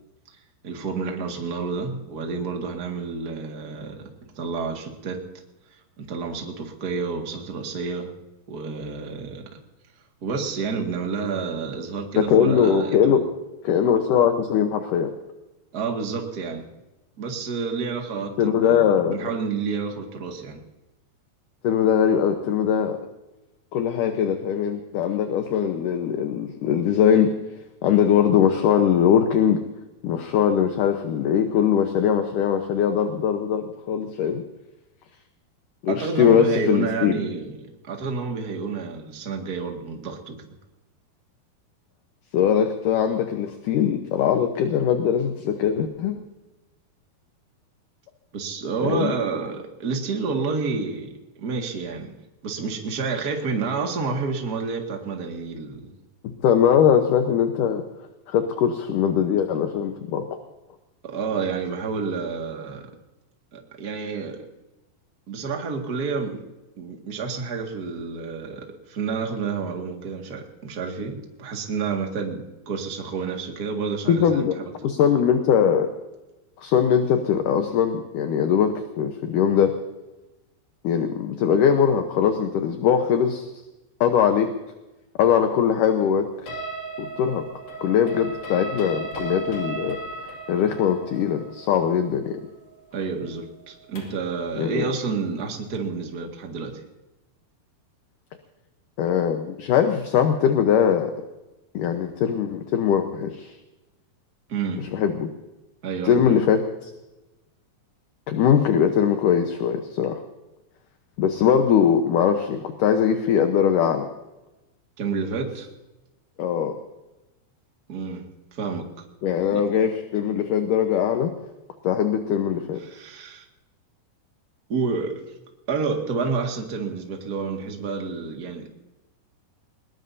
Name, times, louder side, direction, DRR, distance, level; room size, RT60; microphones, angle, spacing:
voice 1, 0.6-5.3 6.0-8.1 8.5-9.4 10.2-13.2 15.7-16.7 17.2-20.6 35.9-40.4 48.3-52.1 52.4-55.9 61.0-62.9 63.5-64.5 65.3-66.4 66.8-74.7 92.9-96.8 104.5-104.9 105.8-106.4 115.0-115.7 117.9-118.9 119.3-119.6 122.8-123.4 124.7-125.2 125.7-128.7, right 5 dB, 35° right, 2 dB, 1.6 m, -29 dB
voice 2, 12.2-13.2 13.6-15.1 18.4-19.2 21.6-23.0 23.7-27.3 27.8-29.6 30.0-34.4 35.8-37.1 42.3-46.2 48.8-49.1 56.4-57.8 58.3-60.2 74.1-74.6 74.8-75.9 76.6-79.7 80.8-83.5 84.0-84.5 85.2-86.3 87.0-87.4 87.8-90.0 90.5-92.4 94.6-94.9 99.0-101.1 101.7-103.5 104.8-105.3 106.0-106.9 108.3-110.2 111.2-114.1 116.4-116.8 119.2-121.3 121.8-122.8, left 8 dB, 70° left, 6 dB, 2.3 m, -21 dB
sound 1, 86.5-94.3, right 3 dB, 50° left, 3.7 m, -36 dB
21.0 x 20.0 x 2.7 m, 1.0 s
omnidirectional pair, 4.6 m